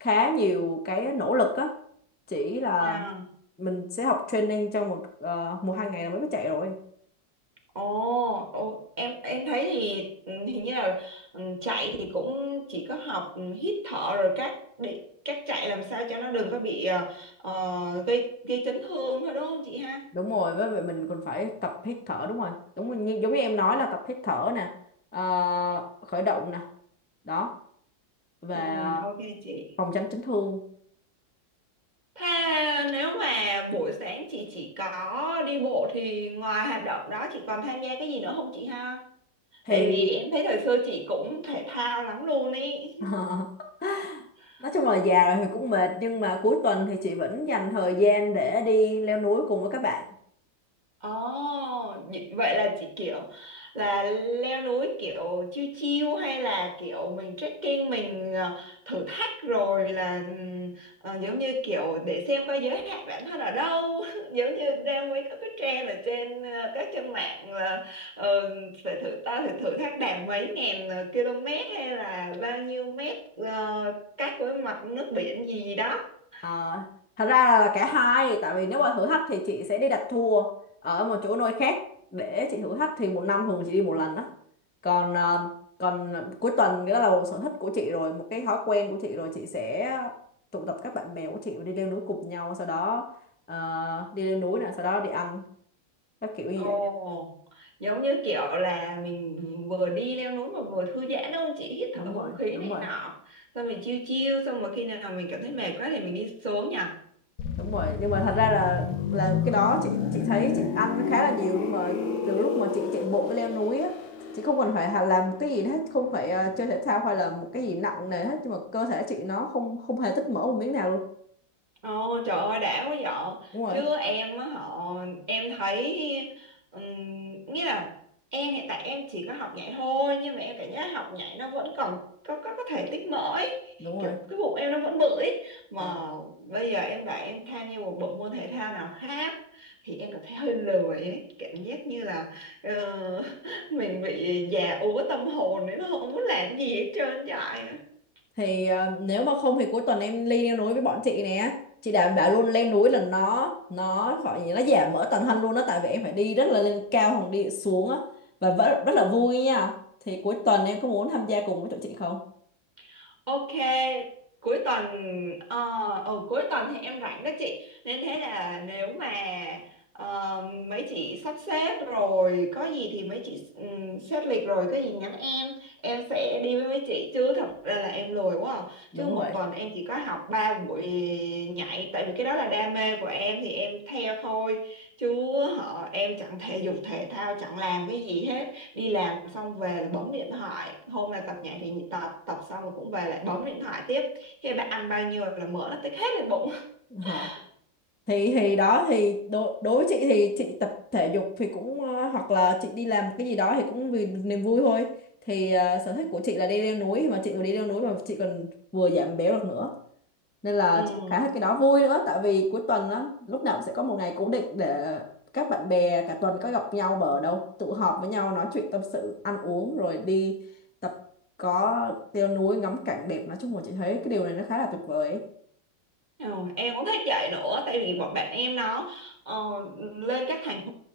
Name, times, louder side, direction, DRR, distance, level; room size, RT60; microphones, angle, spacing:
voice 1, 0.0-1.7 2.3-3.1 3.6-6.8 20.1-24.7 25.1-25.8 26.1-26.6 27.3-27.5 28.4-29.1 29.8-30.7 39.7-40.1 43.0-44.2 44.6-50.1 76.4-76.9 77.2-80.5 80.8-81.8 82.1-84.3 84.8-85.5 85.8-90.1 90.5-93.0 93.5-95.4 96.2-96.8 102.0-102.9 107.6-108.9 109.1-113.9 114.4-121.0 123.5-123.8 133.8-134.2 135.8-136.0 148.4-151.6 151.8-158.0 158.4-159.8 160.1-162.2 178.9-179.4 196.9-197.3 198.1-204.9 205.3-208.5 208.7-209.7 210.4-215.0 215.3-220.4 220.8-220.9 221.4-225.2, left 2 dB, 10° left, 5 dB, 0.5 m, -26 dB
voice 2, 2.8-3.2 7.7-20.1 28.5-29.7 32.2-39.0 39.7-43.2 44.4-44.7 51.0-76.5 96.6-107.0 121.8-127.9 128.3-147.8 162.8-164.1 164.4-196.6 197.0-197.4 210.7-211.1 226.2-230.7, equal, 25° right, 1 dB, 1.4 m, -30 dB
sound 1, 107.4-117.0 117.3-117.5, left 7 dB, 80° left, 1.7 m, -30 dB
14.0 x 8.0 x 3.4 m, 0.63 s
omnidirectional pair, 2.0 m